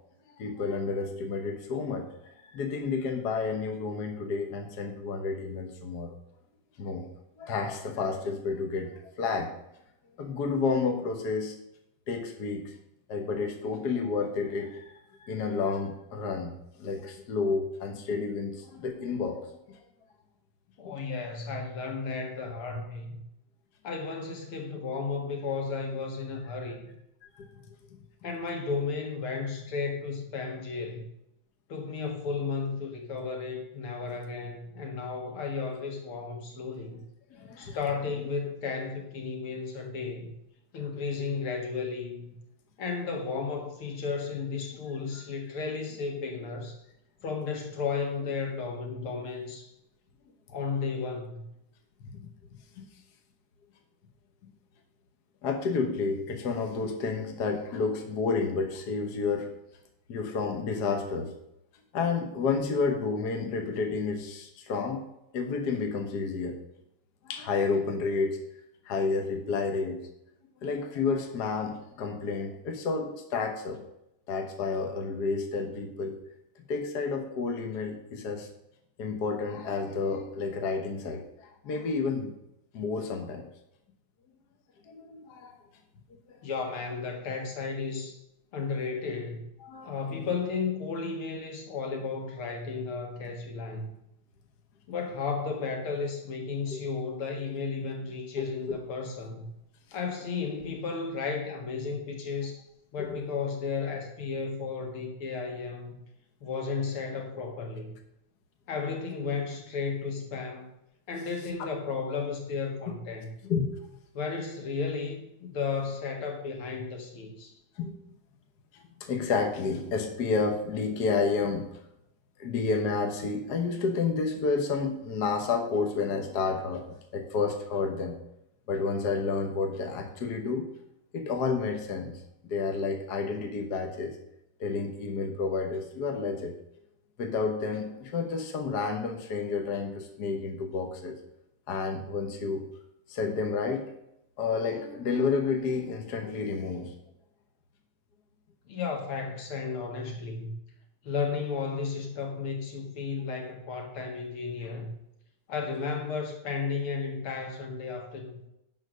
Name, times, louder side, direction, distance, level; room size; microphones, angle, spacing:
voice 1, 0.4-2.1 2.4-6.2 6.8-7.1 7.4-8.9 9.2-9.5 10.2-11.5 12.1-12.7 13.1-14.9 15.2-16.5 16.8-19.8 27.4-27.5 37.3-37.8 38.1-38.2 52.8-52.9 55.4-59.5 60.1-61.3 61.9-65.0 65.3-66.6 67.2-68.4 68.8-70.0 70.6-73.8 74.3-76.2 76.7-78.5 79.0-82.3 82.7-83.5 84.9-85.5 89.6-90.3 96.7-96.8 98.4-98.5 103.0-103.3 111.6-111.7 113.4-113.7 117.8-117.9 118.7-121.8 122.4-126.9 127.1-128.2 128.7-130.7 131.1-132.1 132.5-134.2 134.6-136.5 137.2-141.2 141.7-142.6 143.1-143.9 144.4-146.9, left 4 dB, 55° left, 1.6 m, -30 dB
voice 2, 20.8-23.2 23.8-26.8 28.2-31.0 31.7-37.0 37.6-40.3 40.7-42.3 42.8-46.8 47.2-49.7 50.5-51.4 86.4-88.2 88.5-89.5 89.8-93.9 94.9-99.5 99.9-102.6 102.9-106.0 106.4-107.9 108.7-110.7 111.1-113.3 114.1-117.5 148.7-150.6 151.0-154.9 155.5-158.4, left 5 dB, 85° left, 2.5 m, -33 dB
11.5 x 4.7 x 6.3 m
omnidirectional pair, 2.3 m